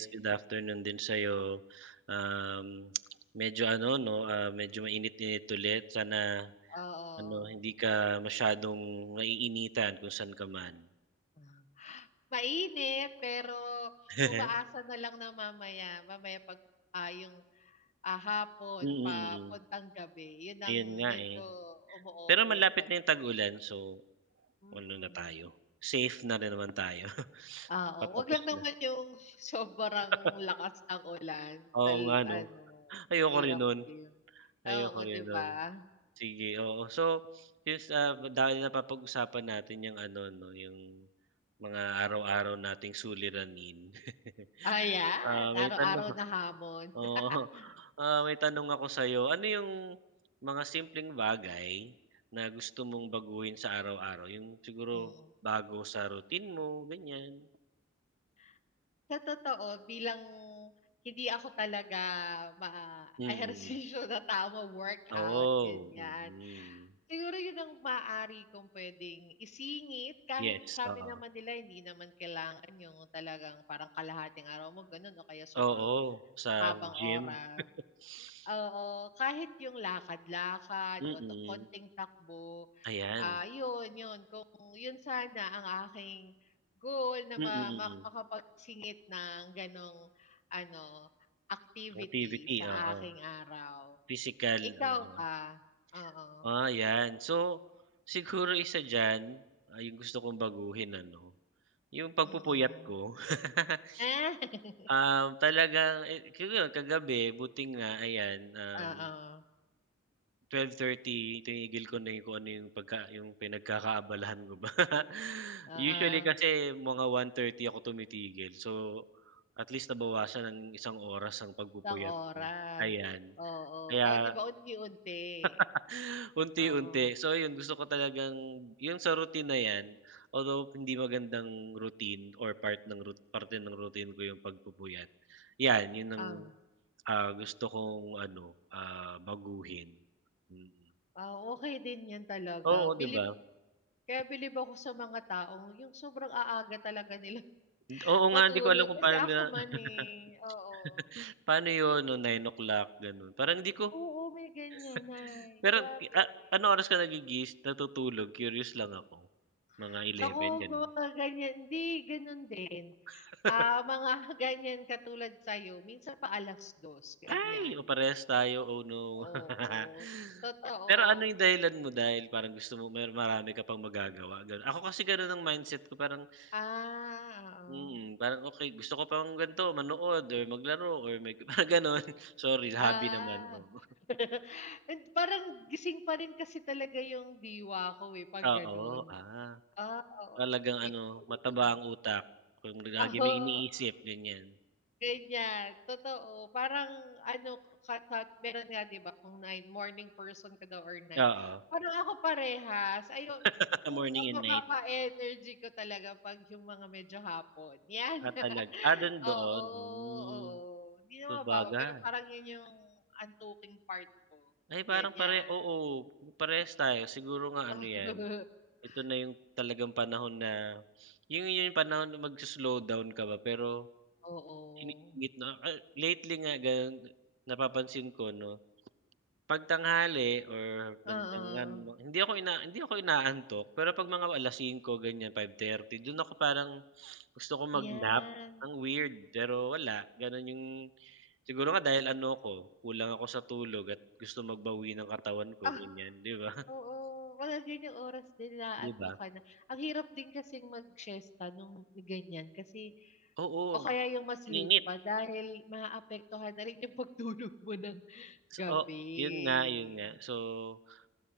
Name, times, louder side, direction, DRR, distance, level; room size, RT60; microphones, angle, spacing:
voice 1, 0.0-2.9 3.3-6.5 7.2-10.9 14.1-14.5 18.8-19.5 20.7-21.5 21.9-22.0 22.3-24.0 24.7-25.5 25.8-27.7 28.3-28.4 31.7-32.4 32.9-33.8 34.4-35.5 36.2-41.1 41.6-44.1 44.4-44.9 45.2-46.0 46.9-47.5 48.0-50.0 50.4-51.9 52.3-55.1 55.4-57.5 63.2-63.7 65.1-66.9 70.4-71.2 75.5-77.4 78.0-78.5 81.0-81.7 82.8-83.4 87.4-88.0 92.0-93.0 94.1-94.7 96.4-97.6 98.1-99.4 99.7-101.3 101.9-104.0 104.9-109.1 110.5-119.0 119.6-122.5 122.8-123.3 123.9-124.3 125.6-136.5 137.1-139.9 140.5-140.7 142.6-143.4 147.9-149.6 150.7-150.8 151.1-153.9 154.7-154.8 155.1-159.3 159.8-160.6 163.1-163.2 167.3-170.4 170.9-176.5 177.7-183.8 188.4-189.6 190.4-192.2 192.6-194.5 201.1-201.6 203.4-203.5 203.8-204.6 208.2-210.6 211.3-212.0 214.7-218.2 219.0-223.9 224.8-227.1 227.5-228.6 229.5-238.2 238.6-241.2 241.5-245.7 246.0-246.6 248.8-249.2 253.4-253.8 254.5-254.8 258.5-258.9 259.2-261.1, right 5 dB, 75° right, 18 dB, 0.8 m, -33 dB
voice 2, 6.7-7.5 11.4-13.9 14.4-16.6 16.9-17.4 18.0-22.6 24.6-25.2 27.7-32.4 32.7-33.0 33.3-33.6 33.9-34.1 34.6-35.8 44.6-47.2 47.5-47.6 54.9-55.2 58.4-58.5 59.1-60.7 61.0-66.8 67.1-75.9 76.6-77.7 78.5-81.2 81.5-86.3 86.8-91.1 91.5-94.0 94.6-95.6 95.9-96.5 102.3-102.4 104.0-104.9 108.7-109.4 115.7-116.3 121.8-122.9 123.4-125.5 126.6-126.9 136.2-136.5 141.1-143.2 144.1-147.4 147.9-151.0 153.9-156.0 159.7-167.8 169.1-170.0 170.4-171.2 176.5-178.0 182.8-183.6 184.2-189.0 189.8-190.4 190.8-190.9 191.3-191.6 193.0-193.6 195.0-197.6 197.8-201.2 201.7-203.5 203.9-214.0 214.3-214.4 214.9-215.5 217.7-218.4 218.8-219.1 224.2-225.2 231.0-231.9 237.7-238.6 245.6-245.8 246.7-249.4 249.7-253.2 253.7-259.9, left 4 dB, 40° left, 12 dB, 1.3 m, -39 dB
29.0 x 20.0 x 8.8 m, 1.1 s
head